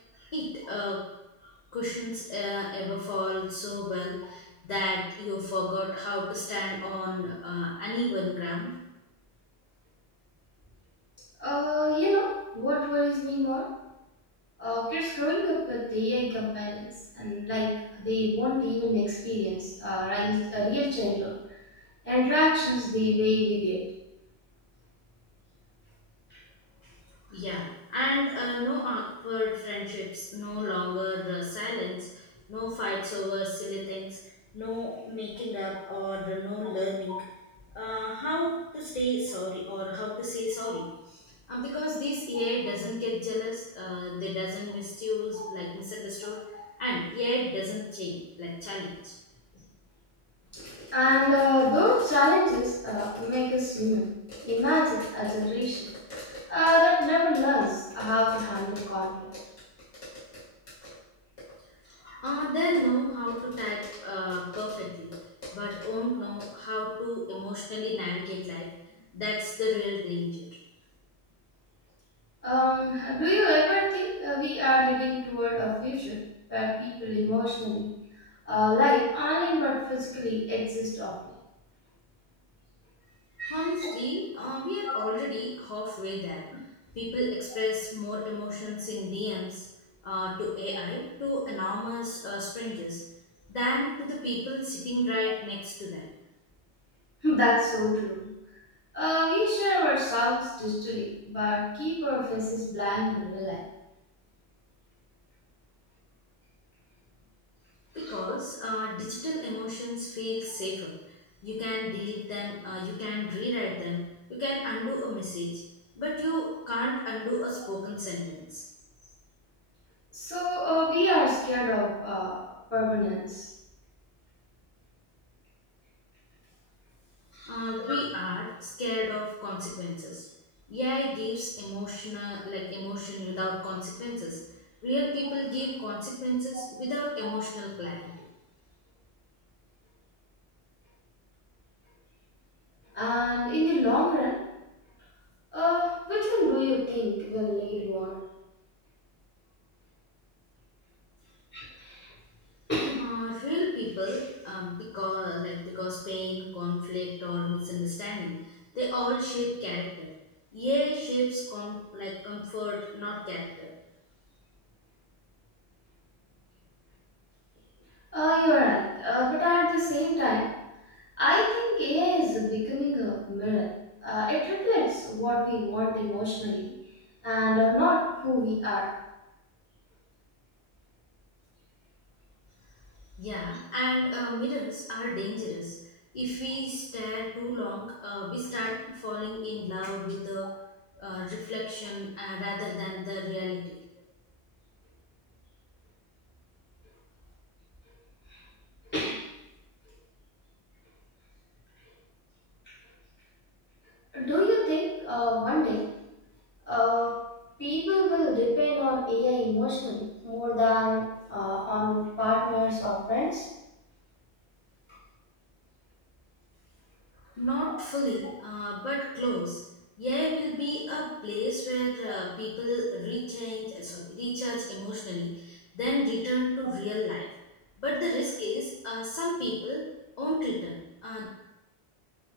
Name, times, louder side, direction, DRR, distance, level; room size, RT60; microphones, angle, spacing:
voice 1, 0.3-1.0 1.7-8.8 26.8-26.9 27.3-34.2 34.5-37.2 37.7-49.1 62.2-65.2 65.5-68.7 69.1-70.5 83.5-86.7 87.0-89.6 90.0-93.0 93.5-96.1 107.9-111.2 111.4-115.6 116.0-118.6 127.5-130.2 130.7-138.2 153.0-160.1 160.5-163.7 183.2-185.7 186.1-190.5 191.0-193.7 217.4-219.6 220.0-227.3 227.8-229.9 230.2-231.3, left 1 dB, 50° left, -4 dB, 0.6 m, -32 dB
voice 2, 11.4-13.7 14.6-21.3 22.0-23.8 45.3-45.4 50.9-54.1 54.4-55.9 56.5-59.3 62.0-62.2 67.3-67.4 72.4-76.2 76.5-77.9 78.4-81.3 83.4-83.9 84.4-84.5 84.8-85.1 97.2-98.3 98.9-103.6 108.0-108.1 120.1-122.4 122.7-123.5 127.4-127.5 127.8-128.0 136.5-136.6 137.2-137.3 142.9-144.4 145.5-148.2 151.5-152.1 152.7-153.0 168.1-170.5 171.2-173.7 174.0-176.7 177.2-178.9 198.9-199.2 204.1-205.9 206.7-207.2 207.6-213.5 217.7-217.8, left 1 dB, 10° left, -10 dB, 1.2 m, -26 dB
sound 1, 50.5-59.1 59.3-60.4 60.7-61.0 61.4-61.5 62.3-62.4 62.7-64.0 64.3-64.7 65.1-65.2 65.4-65.9 66.4-66.5, left 1 dB, 80° left, 1.6 m, -43 dB
3.1 x 2.3 x 3.2 m, 0.93 s
omnidirectional pair, 1.1 m